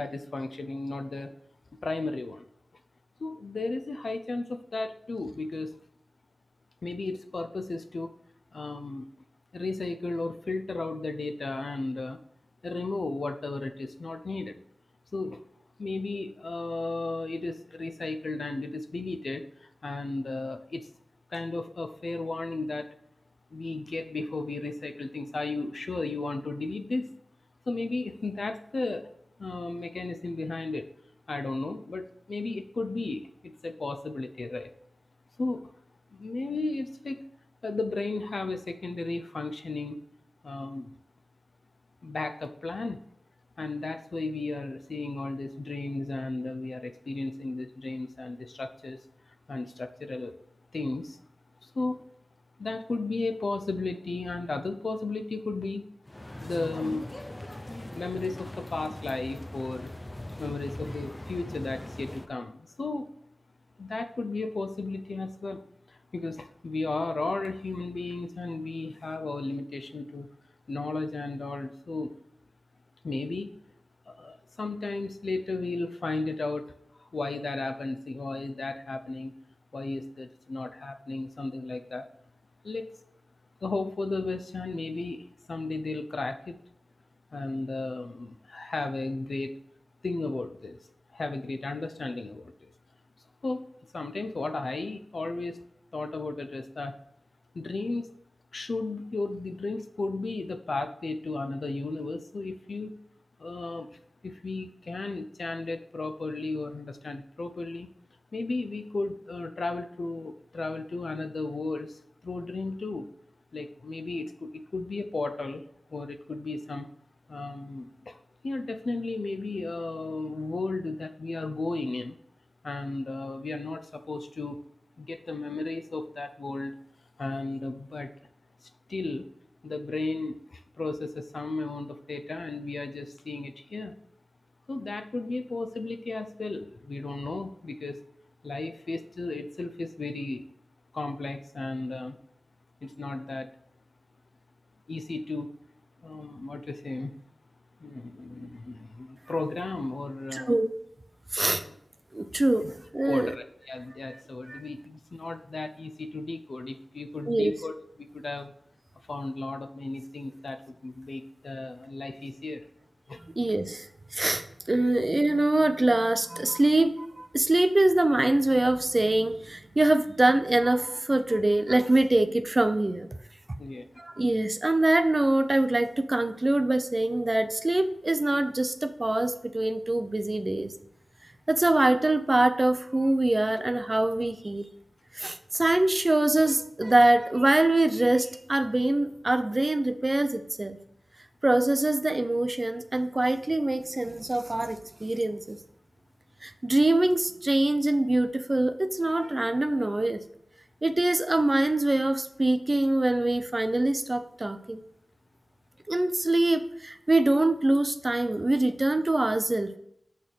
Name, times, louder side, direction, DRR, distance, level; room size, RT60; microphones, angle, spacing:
voice 1, 0.0-1.3 1.8-2.4 3.2-5.7 6.8-8.1 8.5-9.0 9.5-12.2 12.6-14.5 15.1-15.4 15.8-20.9 21.3-22.9 23.5-27.2 27.7-29.0 29.4-30.9 31.3-34.7 35.4-35.7 36.1-37.2 37.6-40.0 40.4-40.9 42.0-43.0 43.6-49.0 49.5-50.3 50.7-51.2 51.6-52.0 52.6-55.8 56.4-57.2 57.9-59.9 60.4-63.1 63.8-70.3 70.7-72.1 73.0-73.5 74.1-76.6 77.0-79.3 79.7-82.0 82.6-82.9 83.6-86.6 87.3-89.6 90.0-90.8 91.1-92.5 93.4-93.7 93.9-95.6 95.9-96.9 97.5-98.1 98.5-102.9 103.4-103.9 104.2-107.9 108.3-112.0 112.2-113.1 113.5-115.6 115.9-116.9 117.3-118.2 118.4-122.2 122.6-124.6 125.0-126.8 127.2-128.1 128.6-129.3 129.6-134.0 134.7-138.0 138.4-140.4 140.9-142.2 142.8-143.5 144.9-145.5 146.0-147.2 147.8-150.6 151.6-151.7 152.6-152.7 153.0-157.7 158.0-158.5 159.1-162.6 163.1-163.2 173.6-173.9, left 3 dB, 75° left, 8 dB, 0.6 m, -34 dB
sound 1, 56.1-62.3, left 1 dB, 25° left, 0.6 m, -40 dB
voice 2, 150.3-150.7 151.3-151.6 152.1-153.3 154.5-154.6 157.3-157.5 163.4-163.9 164.1-173.1 174.0-180.7 181.5-184.7 185.1-190.8 191.4-195.6 196.4-200.2 200.8-204.8 205.9-209.7, right 2 dB, 35° right, 9 dB, 0.6 m, -24 dB
6.5 x 3.6 x 6.1 m, 0.73 s
wide cardioid pair, 80°, 0 cm